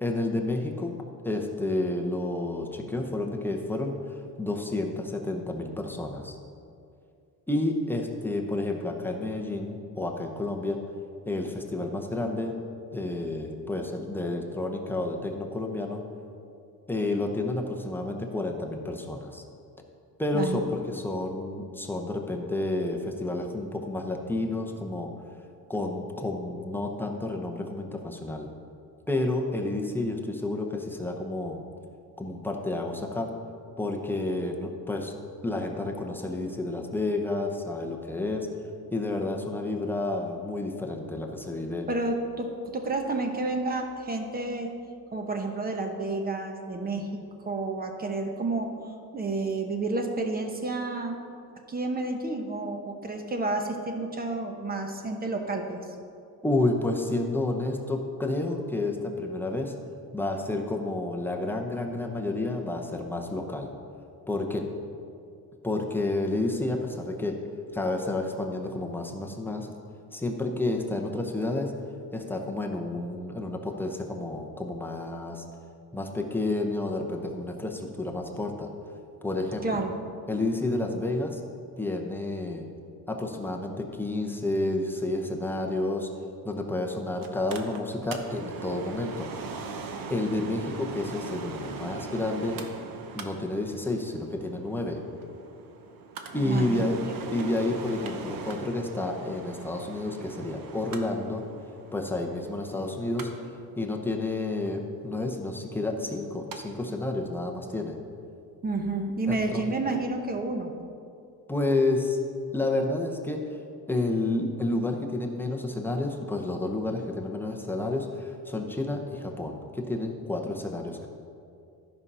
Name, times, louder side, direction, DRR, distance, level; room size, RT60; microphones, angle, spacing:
voice 1, 0.0-1.0 1.2-4.0 4.4-6.4 7.5-10.8 11.3-12.6 12.9-16.0 16.9-19.4 20.2-25.1 25.7-28.5 29.1-31.6 32.2-33.3 33.8-35.1 35.4-38.5 38.9-41.9 56.4-59.7 60.1-63.7 64.3-64.7 65.6-67.4 67.7-69.7 70.1-71.7 72.1-75.4 75.9-78.7 79.2-79.8 80.3-81.4 81.8-82.6 83.1-86.1 86.4-89.3 90.1-92.6 93.1-95.0 96.3-97.0 97.3-101.4 101.9-103.3 103.8-108.0 109.3-109.7 111.5-112.2 112.5-113.6 113.9-121.1, left 2 dB, 5° left, 1 dB, 0.8 m, -30 dB
voice 2, 41.9-44.7 45.1-47.1 47.4-48.7 49.1-51.2 51.7-55.8 79.6-80.0 96.4-96.9 108.6-110.7, right 3 dB, 25° right, 4 dB, 0.9 m, -30 dB
Mechanical fan, 87.2-106.6 106.9-107.0, right 4 dB, 65° right, 0.9 m, -41 dB
13.0 x 5.6 x 5.5 m, 2.4 s
cardioid pair, 160°, 37 cm